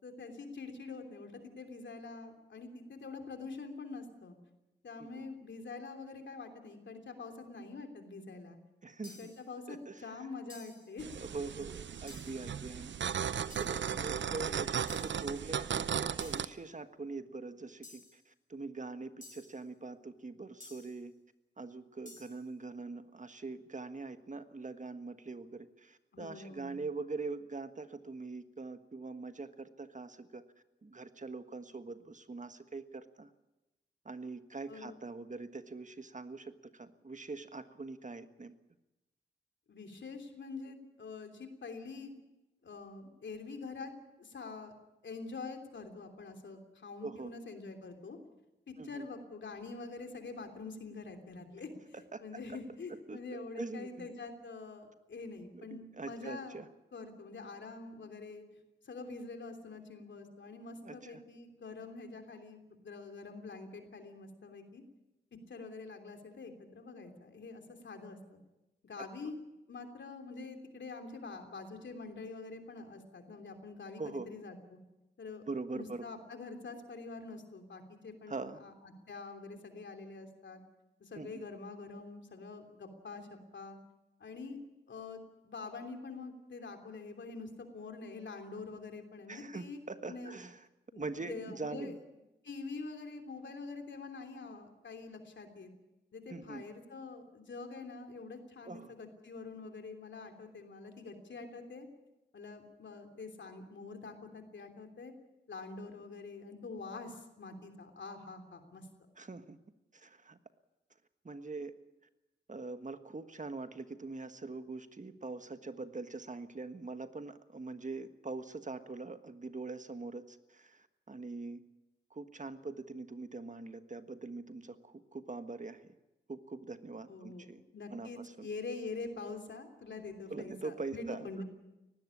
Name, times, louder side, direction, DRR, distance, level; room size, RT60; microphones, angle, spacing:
voice 1, 0.0-4.4 4.8-8.6 9.2-11.1 26.1-26.8 34.7-35.0 39.7-42.2 42.6-43.9 44.2-44.7 45.0-48.2 48.7-56.6 56.9-58.4 58.8-64.8 65.5-68.4 68.8-69.3 69.7-74.8 75.2-75.5 75.7-78.7 79.1-80.6 81.0-83.8 84.2-84.6 84.9-85.2 85.4-89.8 90.0-90.3 90.9-91.9 92.4-95.7 96.1-101.9 102.3-105.1 105.5-108.9 127.1-127.5 127.7-131.4, left 3 dB, 75° left, 5 dB, 3.2 m, -45 dB
voice 2, 8.8-9.2 9.7-10.1 11.2-13.2 13.6-21.1 21.6-30.4 30.8-33.3 34.0-38.5 47.0-47.3 48.8-49.1 52.1-52.2 53.1-53.2 53.6-54.1 55.5-56.7 60.8-61.2 69.0-69.1 74.0-74.3 75.5-76.1 78.3-78.6 81.1-81.4 89.3-90.6 91.0-92.0 96.3-96.6 98.6-98.9 109.2-109.6 109.9-110.4 111.2-111.8 112.5-121.6 122.1-125.9 126.3-127.6 127.9-128.5 130.3-131.3, right 3 dB, 40° right, 10 dB, 1.5 m, -43 dB
sound 1, 9.0-9.5 10.5-10.9 12.1-12.4 13.5-13.9 14.9-15.3 16.2-16.6 17.8-18.2 19.2-19.6 20.6-21.0 22.0-22.4, left 3 dB, 45° left, 4.9 m, -54 dB
sound 2, 11.0-16.5, right 8 dB, 75° right, 0.7 m, -36 dB
19.0 x 16.0 x 9.7 m, 0.98 s
cardioid pair, 50°, 19 cm